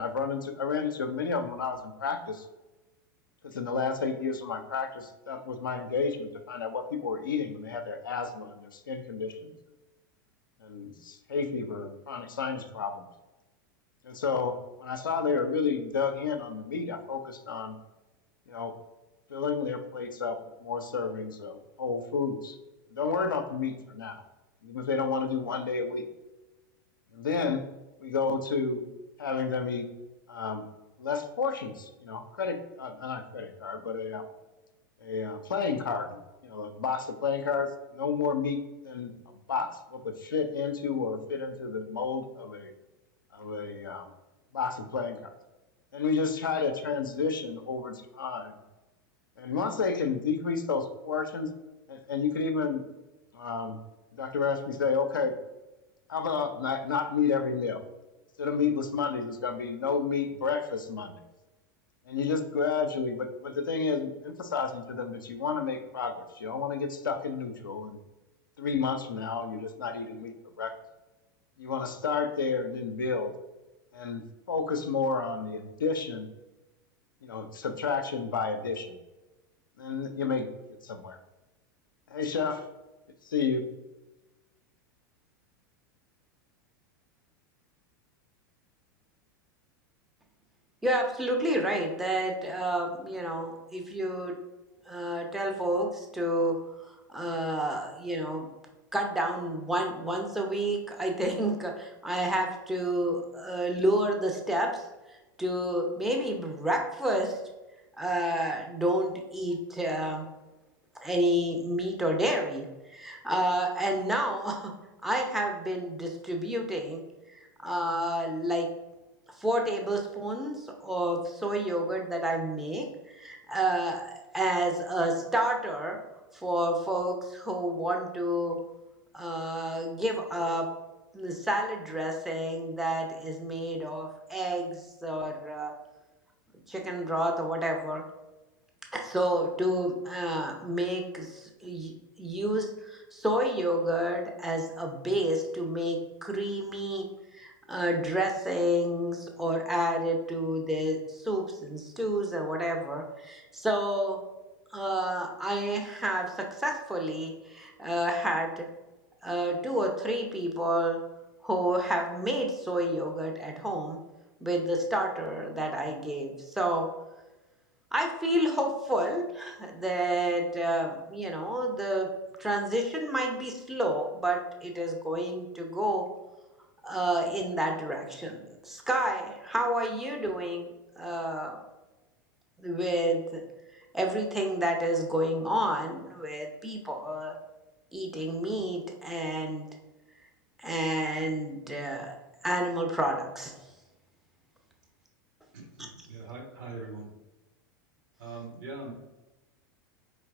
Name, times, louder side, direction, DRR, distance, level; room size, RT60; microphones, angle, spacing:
voice 1, 0.0-2.5 3.4-9.5 10.6-13.0 14.0-17.8 18.5-18.7 19.3-22.6 22.9-24.2 24.6-26.0 27.1-27.6 28.0-28.8 29.2-29.9 30.3-30.7 31.0-34.2 35.0-38.6 38.8-39.1 39.5-42.7 43.3-44.1 44.5-45.3 45.9-48.6 49.4-51.5 51.9-52.8 53.3-53.8 54.1-55.3 56.1-57.8 58.4-61.1 62.1-68.0 68.6-70.8 71.6-73.3 73.9-76.3 77.2-79.0 79.8-81.2 82.1-82.7 83.2-83.6, left 5 dB, 70° left, 8 dB, 0.4 m, -31 dB
voice 2, 90.8-94.3 94.9-98.5 98.9-104.8 105.4-107.4 108.0-110.3 111.0-114.7 115.0-118.7 119.4-126.0 126.3-128.6 129.1-130.7 131.1-135.7 136.7-138.0 138.9-141.9 142.2-147.1 147.3-154.2 154.7-158.7 159.2-161.0 161.4-164.0 164.4-166.9 167.9-172.1 172.4-176.1 176.8-180.7 181.0-181.6 182.6-183.4 183.9-187.3 187.9-189.7 190.6-192.2 192.4-193.6, right 1 dB, ahead, 1 dB, 0.6 m, -30 dB
voice 3, 195.5-197.1 198.2-198.9, right 3 dB, 50° right, -1 dB, 1.2 m, -42 dB
4.4 x 3.2 x 2.5 m, 1.1 s
figure-of-eight pair, 85°, 11 cm